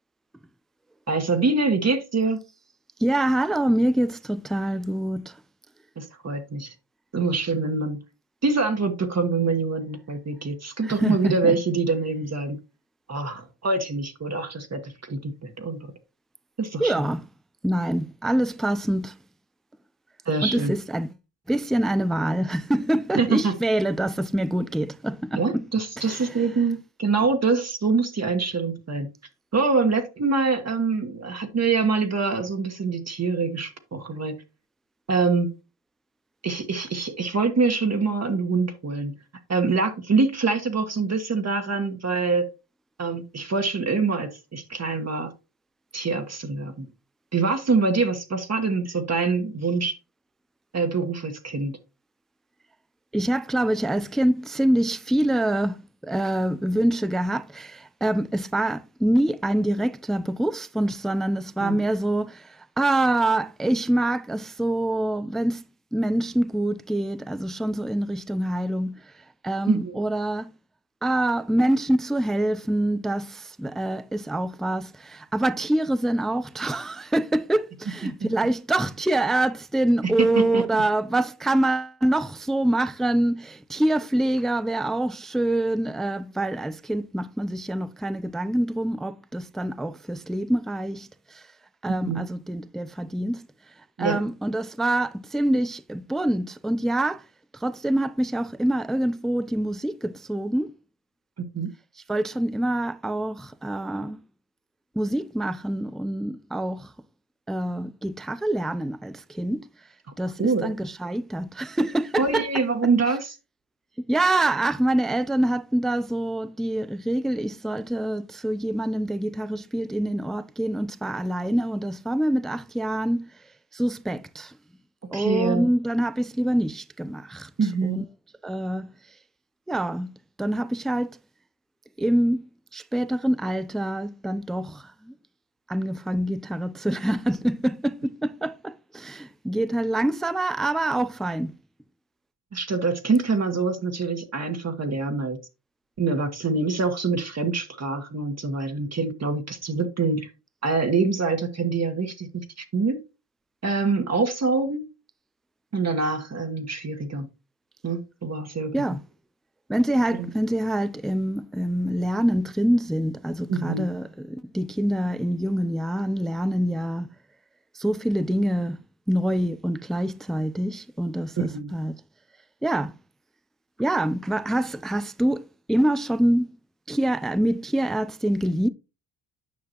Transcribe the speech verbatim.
Hi Sabine, wie geht's dir? Ja, hallo, mir geht's total gut. Das freut mich. Ist immer schön, wenn man diese Antwort bekommt, wenn man jemanden fragt, wie geht's. Es gibt auch immer wieder welche, die dann eben sagen, ach, heute nicht gut, ach, das Wetter fliegt im Bett und und. Ist doch schön. Ja, nein, alles passend. Sehr Und es schön. ist ein bisschen eine Wahl. Ich wähle, dass es mir gut geht. Ja, das, das ist eben genau das, so muss die Einstellung sein. So, beim letzten Mal ähm, hatten wir ja mal über so ein bisschen die Tiere gesprochen, weil ähm, ich, ich, ich, ich wollte mir schon immer einen Hund holen. Ähm, lag, liegt vielleicht aber auch so ein bisschen daran, weil ähm, ich wollte schon immer, als ich klein war, Tierärztin werden. Wie war es denn bei dir? Was, was war denn so dein Wunsch, äh, Beruf als Kind? Ich habe, glaube ich, als Kind ziemlich viele äh, Wünsche gehabt. Ähm, es war nie ein direkter Berufswunsch, sondern es war mehr so, ah, ich mag es so, wenn es Menschen gut geht, also schon so in Richtung Heilung. Ähm, Mhm. oder ah, Menschen zu helfen, das äh, ist auch was. Aber Tiere sind auch toll. Vielleicht doch Tierärztin oder was kann man noch so machen? Tierpfleger wäre auch schön, äh, weil als Kind macht man sich ja noch keine Gedanken drum, ob das dann auch fürs Leben reicht, ähm, Mhm. also den, der Verdienst. Ja. Ähm, und das war ziemlich bunt. Und ja, trotzdem hat mich auch immer irgendwo die Musik gezogen. Mhm. Ich wollte schon immer auch äh, Musik machen und auch äh, Gitarre lernen als Kind. Das ist dann Cool. gescheitert. Ui, warum das? Ja, ach, meine Eltern hatten da so die Regel, ich sollte zu jemandem, der Gitarre spielt, in den Ort gehen und zwar alleine. Und das war mir mit acht Jahren suspekt. Okay. Und dann habe ich es lieber nicht gemacht. Mhm. Und äh, ja, dann habe ich halt im späteren Alter dann doch angefangen, Gitarre zu lernen. Geht halt langsamer, aber auch fein. Das stimmt, als Kind kann man sowas natürlich einfacher lernen als im Erwachsenenleben. Ist ja auch so mit Fremdsprachen und so weiter. Ein Kind, glaube ich, bis zum siebten Al- Lebensalter können die ja richtig, richtig viel ähm, aufsaugen und danach ähm, schwieriger. Ne? So war es ja irgendwie. Ja, wenn sie halt, wenn sie halt im, im Lernen drin sind, also Mhm. gerade äh, die Kinder in jungen Jahren lernen ja so viele Dinge neu und gleichzeitig und das ist Mhm. halt, ja, ja, wa- hast, hast du immer schon Tier, äh, mit Tierärztin geliebt?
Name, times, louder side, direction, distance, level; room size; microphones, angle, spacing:
voice 1, 1.1-2.4 6.0-6.7 7.1-8.0 8.4-12.6 13.1-15.9 16.6-16.9 20.3-20.7 23.1-23.5 25.4-29.1 29.5-34.4 35.1-35.5 36.4-39.1 39.5-42.5 43.0-45.3 45.9-46.9 47.3-50.0 50.7-51.8 61.6-61.8 69.7-70.0 78.0-78.3 80.0-80.6 91.9-92.3 94.0-94.2 101.4-101.7 110.4-110.7 112.2-113.4 125.1-125.7 127.6-128.0 142.5-145.4 146.0-150.3 150.6-153.0 153.6-154.8 155.7-157.3 157.8-158.7 160.2-160.3 163.5-163.9 171.4-171.7, right 4 dB, 35° right, 1.3 m, -25 dB
voice 2, 3.0-5.4 10.8-11.6 16.8-17.2 17.6-19.2 20.4-21.1 21.5-25.6 26.0-26.5 53.1-65.6 65.9-69.1 69.4-70.5 71.0-91.4 91.8-93.5 94.0-97.2 97.6-100.7 102.1-104.2 105.0-106.9 107.5-109.7 110.2-112.5 114.0-123.3 123.7-124.5 125.1-127.5 127.8-128.0 128.4-128.9 129.7-130.1 130.4-131.2 132.0-135.2 135.7-141.6 158.7-159.0 159.7-167.1 167.7-168.8 169.1-172.0 172.6-172.9 173.8-176.5 176.9-178.7, right 1 dB, ahead, 0.3 m, -25 dB
9.6 x 5.7 x 2.9 m
cardioid pair, 75°, 45 cm